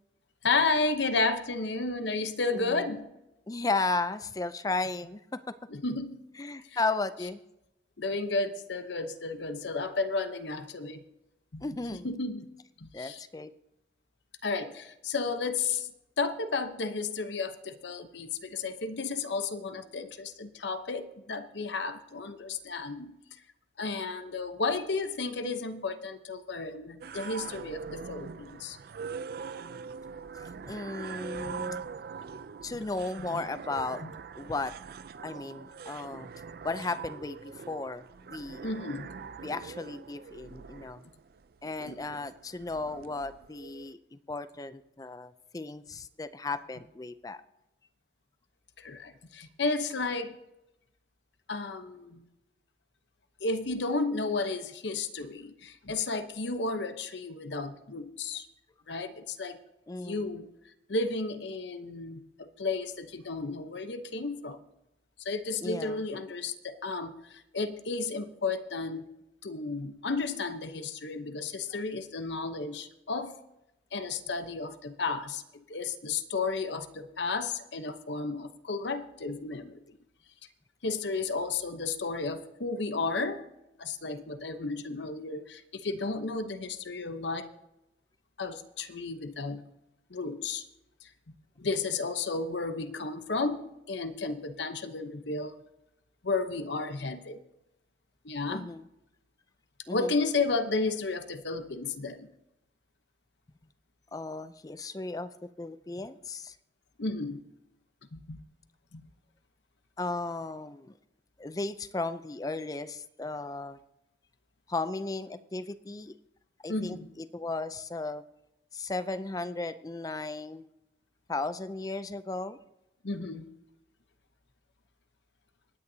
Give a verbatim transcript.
Hi, good afternoon. Are you still good? Mm, yeah, still trying. How about you? Doing good, still good, still good, still up and running actually. That's great. All right, so let's talk about the history of the Philippines because I think this is also one of the interesting topic that we have to understand. And uh, why do you think it is important to learn the history of the Philippines? Mm, to know more about what I mean, uh, what happened way before we we actually live in, you know, and uh, to know what the important uh, things that happened way back. Correct. And it's like um, if you don't know what is history, it's like you are a tree without roots, right? It's like Mm, you living in a place that you don't know where you came from. So it is yeah. literally understand. Um, it is important to understand the history because history is the knowledge of and a study of the past. It is the story of the past in a form of collective memory. History is also the story of who we are, as like what I've mentioned earlier. If you don't know the history, you're like a tree without roots. This is also where we come from and can potentially reveal where we are headed. Yeah. Mm-hmm, What mm-hmm. can you say about the history of the Philippines then? Uh, history of the Philippines. Mm-hmm. Um, dates from the earliest uh, hominin activity. I think Mm-hmm. it was uh, seven hundred nine thousand years ago. Mm-hmm.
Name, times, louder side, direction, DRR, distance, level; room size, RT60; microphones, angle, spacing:
voice 1, 0.4-3.1 5.7-6.2 8.0-11.0 11.5-11.6 12.0-12.5 12.8-13.2 14.4-15.9 16.2-23.1 23.8-28.8 32.7-32.8 34.0-34.1 38.6-39.1 41.8-42.0 48.8-50.4 51.5-52.2 53.4-58.5 58.9-59.6 60.0-60.5 60.9-64.6 65.2-69.1 69.4-73.3 73.9-80.0 80.8-83.4 83.8-87.5 88.4-89.6 90.1-90.6 91.0-95.5 96.2-97.4 98.2-98.7 99.9-102.3 107.0-107.4 108.1-108.4 108.9-109.0 116.7-117.1 123.0-123.5, left 3 dB, 75° left, 9 dB, 0.9 m, -33 dB
voice 2, 2.5-2.8 3.5-5.5 6.4-7.4 11.6-12.1 12.9-13.5 30.3-31.8 32.6-34.0 34.4-34.7 35.2-36.3 36.6-38.0 38.3-38.7 39.4-41.0 41.6-47.4 59.9-60.3 65.6-66.0 98.5-98.8 99.9-100.1 104.1-105.3 105.6-106.6 110.0-110.9 111.4-113.8 114.7-116.1 116.6-118.2 118.7-120.7 121.3-122.6, left 3 dB, 20° left, 13 dB, 0.4 m, -35 dB
sound 1, 27.0-43.9, right 6 dB, 55° right, 0.4 m, -43 dB
25.5 x 9.5 x 2.8 m, 0.91 s
head